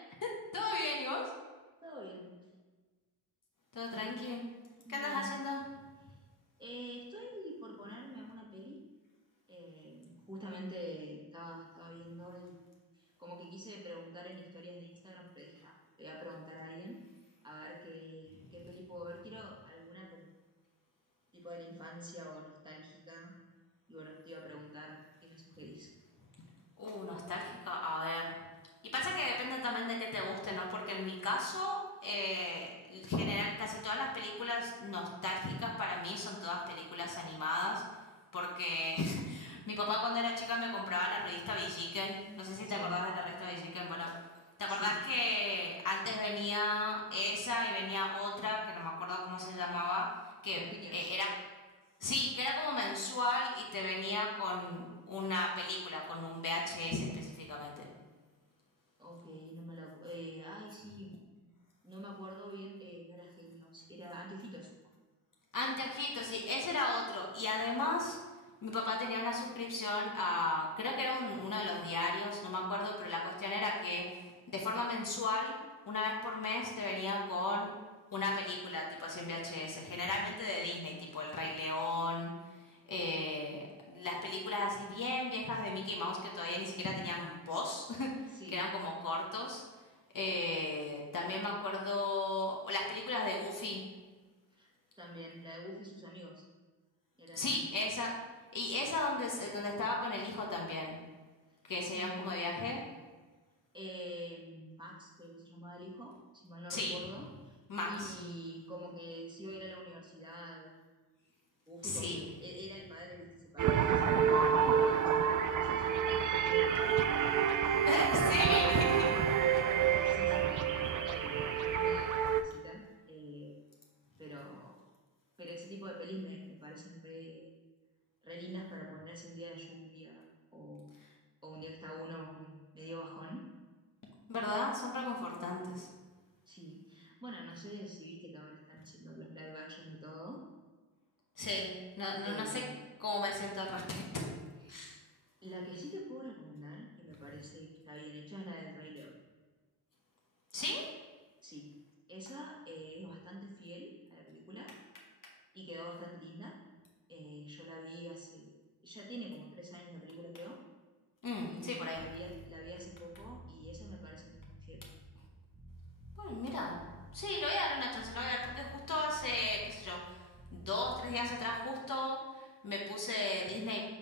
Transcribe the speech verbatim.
¿Todo bien y vos? Todo bien. ¿Todo tranquilo? ¿Qué andas haciendo? Eh, estoy por ponerme una peli. Eh, justamente estaba, estaba viendo y como que quise preguntar en historias de Instagram, pero dije, "Ah, le voy a preguntar a alguien a ver qué, qué peli puedo ver. Quiero alguna como tipo de la infancia o nostálgica. Y bueno, te iba a preguntar qué me sugerís. Uh, nostálgica, a ver. Y pasa que depende también de qué te guste, ¿no? Porque en mi caso, eh, en general, casi todas las películas nostálgicas para mí son todas películas animadas. Porque mi papá cuando era chica me compraba la revista Villiquen. No sé si te acordás de la revista Villiquen. Bueno, ¿te acordás que antes venía esa y venía otra, que no me acuerdo cómo se llamaba? Que eh, era... Sí, que era como mensual y te venía con una película, con un V H S específicamente. Ok, no me la... Eh, ay, sí. No me acuerdo bien, eh, no era Genios, era Anteojitos. Anteojitos, sí, ese era otro. Y además, mi papá tenía una suscripción a... Creo que era un, uno de los diarios, no me acuerdo, pero la cuestión era que de forma mensual, una vez por mes, te venían con una película, tipo así en V H S, generalmente de Disney, tipo El Rey León, eh, las películas así bien viejas de Mickey Mouse que todavía ni siquiera tenían voz, sí. Que eran como cortos. Eh, también me acuerdo las películas de Goofy. También, la de Goofy y sus amigos. Era sí, esa. Y esa donde, donde estaba con el hijo también, que se llama como de viaje. Eh, Max, creo que se llamaba el hijo, si mal no sí. recuerdo. Max. Y como que se iba a ir a la universidad. Uf, sí. Era el padre que se separó. Sí. Eh, pero, pero ese tipo de pelis me, me parecen re, re lindas para ponerse un día de lluvia o, o un día que está uno medio bajón. ¿Verdad? Son reconfortantes. Sí. Bueno, no sé si viste que ahora están haciendo los live action y todo. Sí, no, no, no sé cómo me siento al respecto. La que sí te puedo recomendar, que me parece que está bien hecha, es la del Rey León. ¿Sí? Sí. Esa eh, es bastante fiel a la película y quedó bastante linda. Eh, yo la vi hace... Ya tiene como tres años la película, creo. Mm, sí, por ahí. La vi, la vi hace poco y esa me parece bastante fiel. Bueno, mira... Sí, lo voy a dar una chance, lo voy a dar porque justo hace, qué sé yo, dos, tres días atrás justo me puse Disney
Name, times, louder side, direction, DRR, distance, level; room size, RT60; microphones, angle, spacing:
voice 1, 0.2-1.3 3.7-4.4 4.9-5.6 26.8-28.4 28.9-37.8 38.3-44.3 44.6-50.6 50.9-51.3 52.0-57.9 65.5-68.2 68.6-75.6 75.9-77.7 78.1-89.6 90.1-93.8 97.3-98.1 98.5-101.0 101.7-102.8 106.7-107.0 107.7-108.1 111.8-112.2 117.8-119.1 134.3-135.9 141.4-142.6 143.0-144.3 144.7-145.0 150.5-150.9 161.2-162.0 166.2-166.8 167.1-170.2 170.5-173.8, left 2 dB, 40° left, -1 dB, 1.2 m, -36 dB
voice 2, 1.8-2.3 4.8-5.4 6.0-6.1 6.6-8.8 9.5-12.5 12.9-17.0 17.4-20.3 21.3-23.3 23.9-25.9 42.6-42.9 44.7-44.9 50.6-51.1 59.0-61.1 61.4-61.5 61.8-64.7 88.3-88.6 94.5-94.7 95.0-96.5 97.2-97.6 101.8-102.9 103.7-107.6 107.9-110.7 111.7-113.3 113.5-117.0 118.5-118.7 120.0-123.6 124.2-124.8 125.4-127.5 128.2-130.3 130.5-130.9 131.4-133.4 136.5-140.4 142.2-142.8 144.6-144.8 145.4-149.2 151.4-151.7 152.1-154.7 155.5-156.6 157.1-158.5 158.8-160.6 161.5-164.8, equal, 10° right, -2 dB, 1.7 m, -47 dB
sound 1, 113.6-122.4, right 8 dB, 45° right, 0.5 m, -29 dB
sound 2, 162.0-171.6, equal, 25° right, 1.8 m, -53 dB
6.3 x 3.5 x 4.3 m, 1.3 s
supercardioid pair, 50°, 48 cm